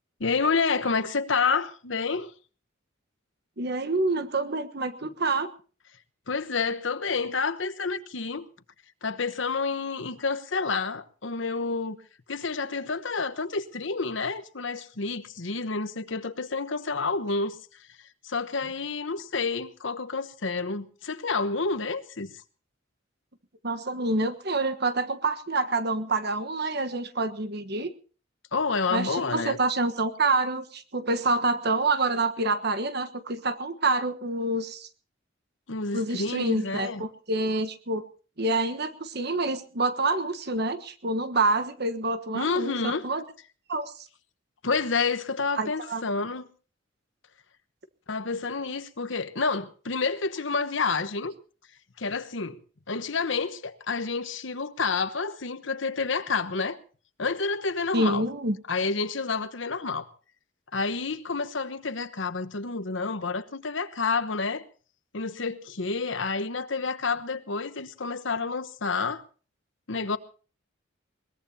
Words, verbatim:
E aí, mulher, como é que você tá? Bem? E aí, menina, tô bem, como é que tu tá? Pois é, tô bem. Tava pensando aqui, tava pensando em, em cancelar o meu. Porque assim, eu já tenho tanta, tanto streaming, né? Tipo Netflix, Disney, não sei o que. Eu tô pensando em cancelar alguns. Só que aí não sei qual que eu cancelo. Você tem algum desses? Nossa, menina, eu tenho, a gente pode até compartilhar, cada um pagar um, né? E a gente pode dividir. Oh, é uma Mas, tipo, boa, você né? tá achando tão caro, tipo, o pessoal tá tão agora na pirataria, né? Acho que por isso tá tão caro os, Uns os streams, streams, né? né? Porque, tipo, e ainda por cima eles botam anúncio, né? Tipo, no básico eles botam anúncio a Uhum. todos os Pois é, isso que eu tava Aí tá. pensando. Tava pensando nisso, porque. Não, primeiro que eu tive uma viagem. Que era assim, antigamente a gente lutava assim pra ter T V a cabo, né? Antes era T V normal. Sim, Aí a gente usava a T V normal. Aí começou a vir T V a cabo, aí todo mundo, não, bora com T V a cabo, né? E não sei o quê. Aí na T V a cabo depois eles começaram a lançar negócio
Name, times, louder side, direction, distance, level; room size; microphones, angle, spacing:
voice 1, 0.2-2.3 6.3-8.5 9.0-12.0 12.3-17.6 18.2-22.3 28.5-29.6 35.7-37.0 42.3-43.1 44.6-46.5 48.1-51.4 52.0-52.6 52.9-56.8 57.2-58.3 58.7-60.1 60.7-64.6 65.1-69.2 69.9-70.2, left 4 dB, 75° left, 1.1 m, -29 dB
voice 2, 3.6-5.5 23.6-27.9 28.9-34.9 35.9-38.0 38.4-43.2 43.7-44.1 45.5-46.0 57.9-58.6, right 2 dB, 55° right, 1.3 m, -27 dB
21.5 x 20.0 x 2.8 m
head